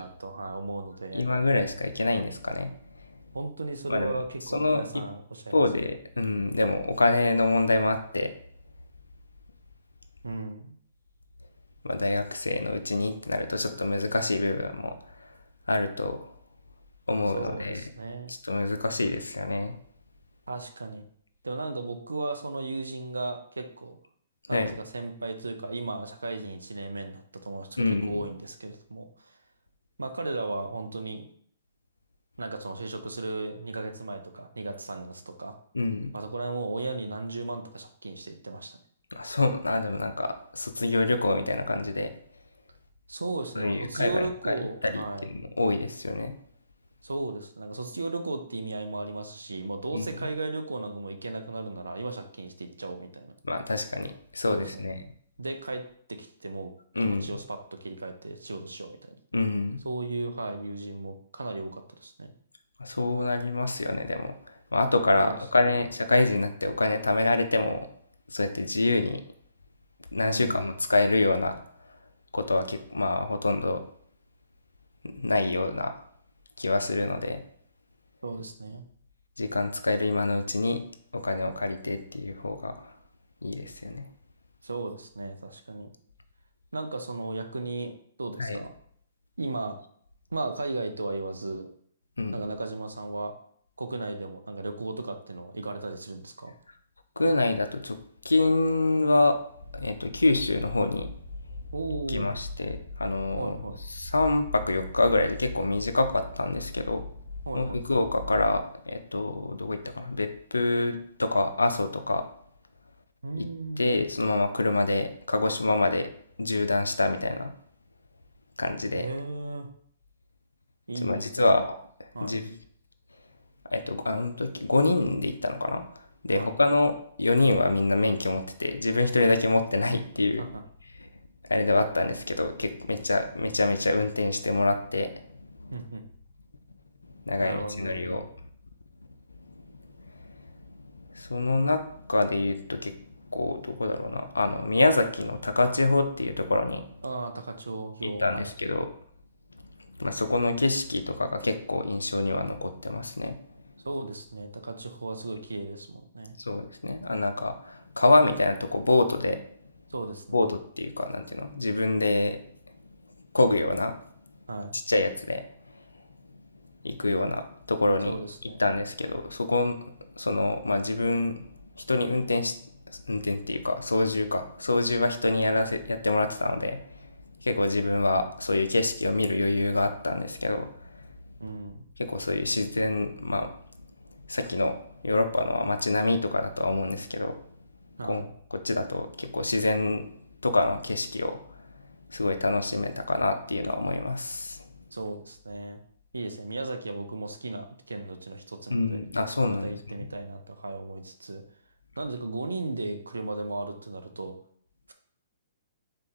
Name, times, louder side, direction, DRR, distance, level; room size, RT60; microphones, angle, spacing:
voice 1, 0.0-1.2 3.3-5.6 10.2-10.8 17.3-18.3 20.5-21.0 21.4-24.0 24.5-29.4 30.0-31.3 32.4-35.6 36.1-38.8 43.1-45.3 47.0-53.3 54.5-54.9 55.4-55.8 56.1-56.7 57.0-59.1 59.8-62.3 65.1-65.9 70.3-70.7 78.2-78.9 84.6-85.9 86.7-87.9 88.2-88.7 89.4-89.8 90.3-91.7 92.3-93.3 93.8-96.5 101.7-102.3 103.4-103.8 107.5-107.8 113.2-113.8 118.9-119.7 120.9-121.6 122.1-122.3 126.3-126.5 130.4-130.6 135.7-136.0 137.4-138.2 147.0-148.5 153.8-156.4 159.9-160.5 164.5-164.8 168.0-168.6 181.4-181.9 188.0-188.3 194.9-195.8 196.1-199.0 199.6-201.4 202.0-204.3, right 2 dB, 85° right, 7 dB, 0.6 m, -35 dB
voice 2, 1.1-2.7 3.9-4.1 4.5-5.0 5.5-8.3 11.8-15.0 15.7-16.3 17.1-17.8 18.3-19.8 24.5-24.7 27.8-28.2 35.7-36.1 39.1-42.1 43.5-44.5 44.8-46.3 49.9-50.1 53.4-55.0 57.0-57.3 59.3-59.8 62.8-64.3 64.7-67.9 68.3-69.2 70.1-71.6 72.3-73.8 75.0-75.9 76.6-77.4 79.4-80.8 81.1-82.9 83.4-84.1 88.4-88.6 92.2-92.4 97.2-98.0 98.2-99.4 99.7-101.1 102.1-103.6 103.9-107.0 107.5-112.2 113.4-113.5 113.8-116.1 116.4-117.5 118.6-119.1 121.0-121.8 122.2-122.5 123.7-125.8 126.2-126.9 127.2-130.5 131.5-135.2 135.6-135.7 137.3-138.3 139.5-139.6 140.0-140.2 141.1-143.0 143.3-146.8 148.0-148.9 150.0-153.4 156.4-159.4 160.3-162.4 163.3-164.0 164.9-165.4 165.7-165.8 166.8-168.1 168.6-169.8 170.2-171.5 171.8-172.5 172.9-177.0 177.4-181.0 182.0-183.5 184.3-184.8 185.0-187.4 188.1-188.2 188.5-190.1 190.4-191.4 192.1-194.6 198.7-200.1, left 2 dB, 90° left, 9 dB, 0.5 m, -26 dB
sound 1, 99.6-108.6, left 2 dB, 40° left, 1.2 m, -40 dB
3.9 x 3.3 x 3.8 m, 0.62 s
figure-of-eight pair, 125°, 0 cm